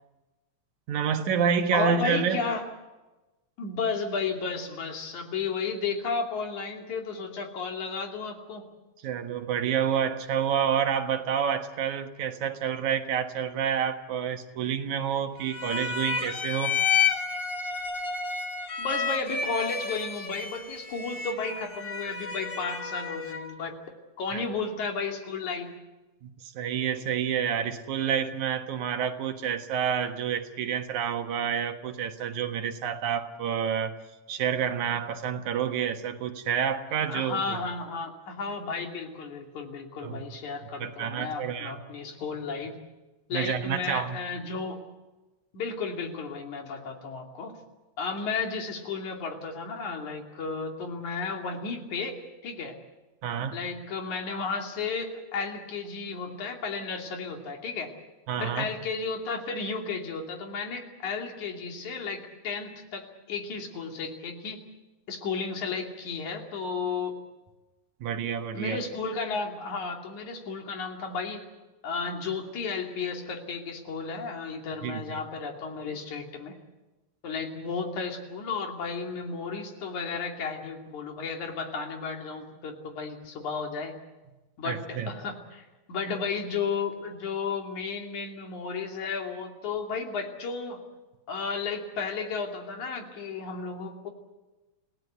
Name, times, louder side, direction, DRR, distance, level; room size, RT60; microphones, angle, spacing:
voice 1, 0.9-2.4 9.0-16.8 24.3-24.4 26.2-34.0 34.3-37.6 40.0-40.2 40.8-41.8 43.3-44.2 53.2-53.6 58.3-58.7 68.0-68.8 74.8-75.2 84.6-85.1, right 8 dB, 80° right, 6 dB, 2.9 m, -29 dB
voice 2, 1.7-2.6 3.6-8.7 18.8-23.7 24.2-25.7 37.1-42.8 43.3-44.8 45.5-47.5 48.0-52.8 53.5-57.9 58.4-64.6 65.1-67.1 68.5-71.4 71.8-76.6 77.2-83.9 84.6-90.8 91.3-94.1, left 5 dB, 80° left, 3 dB, 4.1 m, -33 dB
sound 1, 15.4-23.6, left 6 dB, 35° left, 1.0 m, -31 dB
28.0 x 17.5 x 8.1 m, 1.1 s
omnidirectional pair, 3.3 m